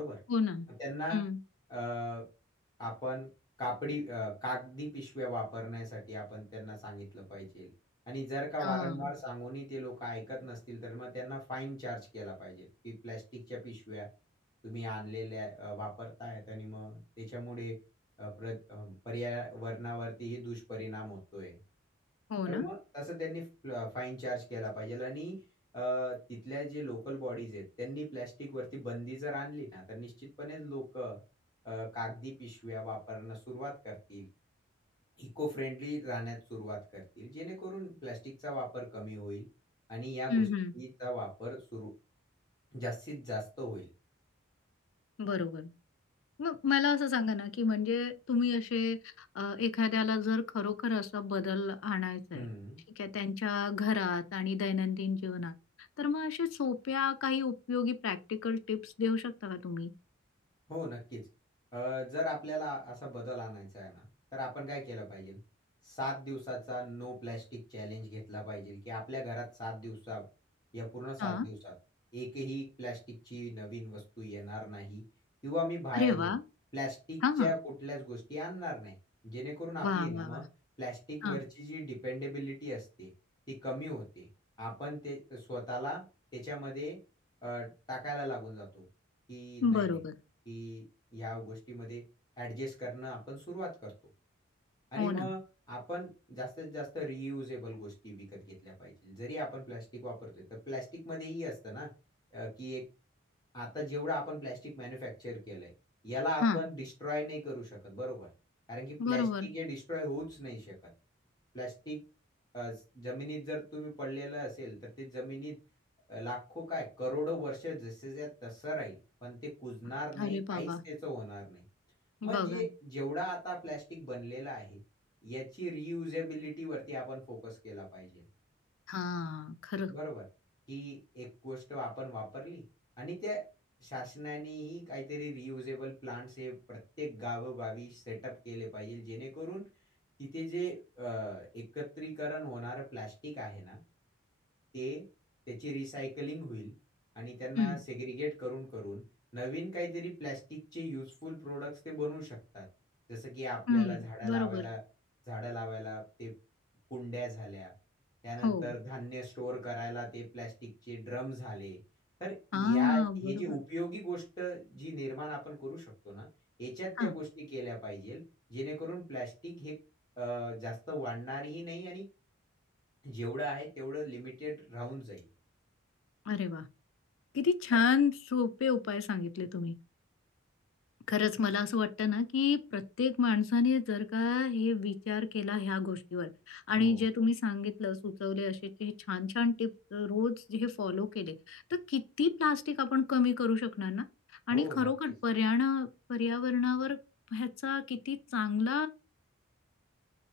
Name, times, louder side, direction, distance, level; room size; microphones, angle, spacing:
voice 1, 0.3-0.7 1.1-1.4 8.6-9.0 22.3-22.7 40.3-40.7 45.2-45.7 46.4-49.0 49.4-52.5 53.0-55.5 56.0-59.9 71.2-71.5 75.9-76.4 77.2-77.5 79.8-80.4 81.2-81.4 89.6-90.1 95.0-95.3 106.4-106.6 109.0-109.5 120.2-120.8 122.2-122.7 128.9-129.9 147.6-147.8 153.7-154.6 158.4-158.7 162.5-163.6 167.0-167.2 176.3-176.7 177.3-179.8 181.1-194.0 194.5-197.0 197.3-198.9, left 5 dB, 80° left, 0.4 m, -31 dB
voice 2, 0.8-1.2 1.7-2.3 2.8-3.3 3.6-7.7 8.1-14.1 14.6-17.8 18.2-21.6 22.5-25.4 25.7-31.2 31.6-34.3 35.2-39.5 39.9-40.5 40.7-41.9 42.7-43.9 52.3-52.8 60.7-61.3 61.7-65.4 65.8-70.2 70.7-71.7 72.1-75.0 75.4-76.3 76.7-79.0 79.2-80.4 80.8-83.1 83.5-84.3 84.6-86.0 86.3-87.0 87.4-88.8 89.3-90.0 90.5-90.8 91.1-92.0 92.4-93.9 94.9-95.4 95.7-101.9 102.3-102.9 103.5-105.7 106.0-108.3 108.7-110.9 111.5-112.0 112.5-115.6 116.1-121.6 122.2-124.8 125.2-128.2 129.9-130.2 130.7-132.6 133.0-133.5 133.8-139.7 140.2-143.8 144.7-145.1 145.5-146.7 147.1-149.0 149.3-152.7 153.1-154.8 155.3-156.3 156.9-157.7 158.2-161.8 162.2-166.3 166.6-168.2 168.5-169.8 170.2-172.1 173.0-175.2 186.7-187.0 194.5-194.9, equal, 20° left, 1.2 m, -39 dB
5.4 x 2.1 x 3.1 m
head